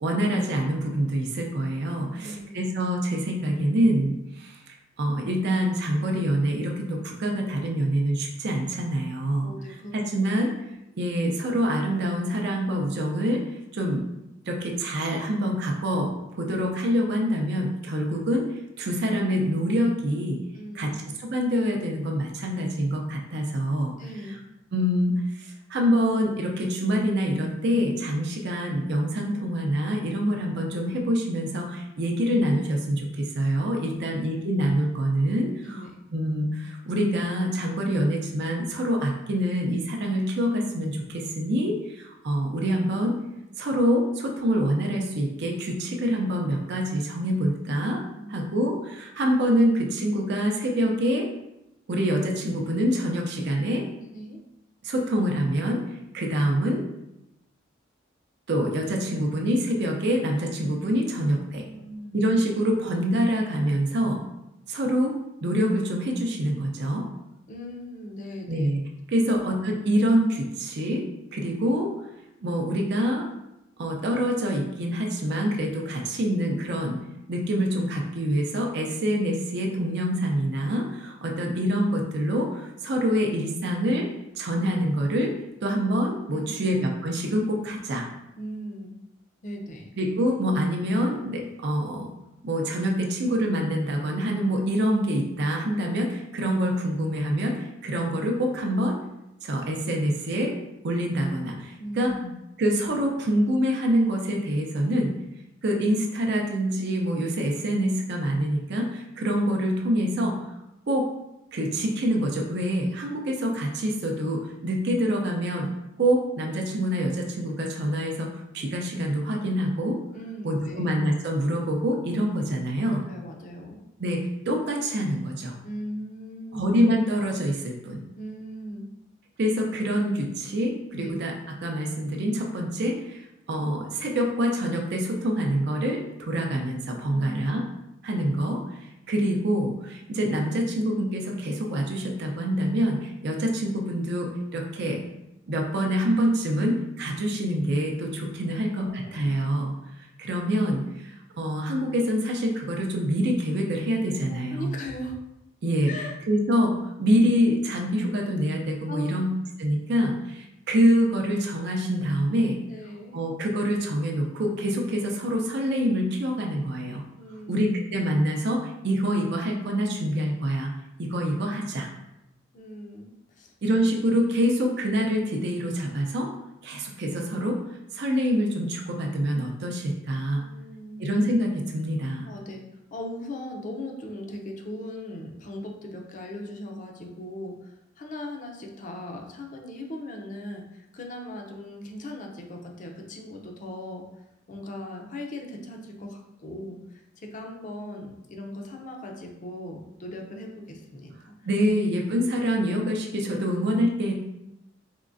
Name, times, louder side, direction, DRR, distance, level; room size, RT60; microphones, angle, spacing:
voice 1, 0.0-4.6 5.0-9.5 9.9-10.5 11.0-13.4 13.7-14.0 14.4-18.5 18.8-20.4 20.7-20.9 21.2-23.9 24.7-35.8 36.1-43.1 43.6-48.0 48.3-51.3 51.9-53.8 54.8-55.8 56.1-56.8 58.5-61.6 62.1-64.2 64.7-65.1 65.4-67.0 68.5-68.8 69.1-71.0 71.3-71.9 72.4-73.3 73.8-77.0 77.3-84.1 84.4-85.3 85.6-88.0 90.0-92.1 92.4-99.0 99.4-100.6 100.8-102.1 102.6-105.2 105.6-110.3 110.9-111.1 111.5-115.7 116.0-118.3 118.5-120.0 120.4-123.0 124.0-125.5 126.5-128.0 129.4-137.6 138.0-145.0 145.5-149.7 150.2-154.7 155.6-155.9 156.3-159.3 159.6-162.6 163.1-167.0 167.5-170.7 171.0-171.9 173.6-176.3 176.6-177.6 177.9-180.5 181.0-182.3 201.5-204.1, equal, 60° right, 1 dB, 0.5 m, -26 dB
voice 2, 2.1-2.7 9.4-9.9 20.5-21.1 24.0-24.4 33.9-34.3 35.6-36.0 48.1-48.4 54.0-54.4 61.1-62.2 67.5-68.7 69.2-69.4 86.3-86.7 88.4-89.0 89.4-89.9 101.8-102.4 120.1-120.9 122.9-123.8 125.6-126.7 128.2-128.9 131.0-131.2 137.1-137.6 148.4-149.4 154.3-155.2 155.9-156.2 158.9-159.2 162.7-163.2 167.2-167.6 172.5-173.5 180.4-181.1 182.3-182.6 182.9-194.0 194.5-201.3, left 1 dB, 40° left, 2 dB, 0.5 m, -39 dB
3.6 x 3.1 x 2.5 m, 0.89 s
head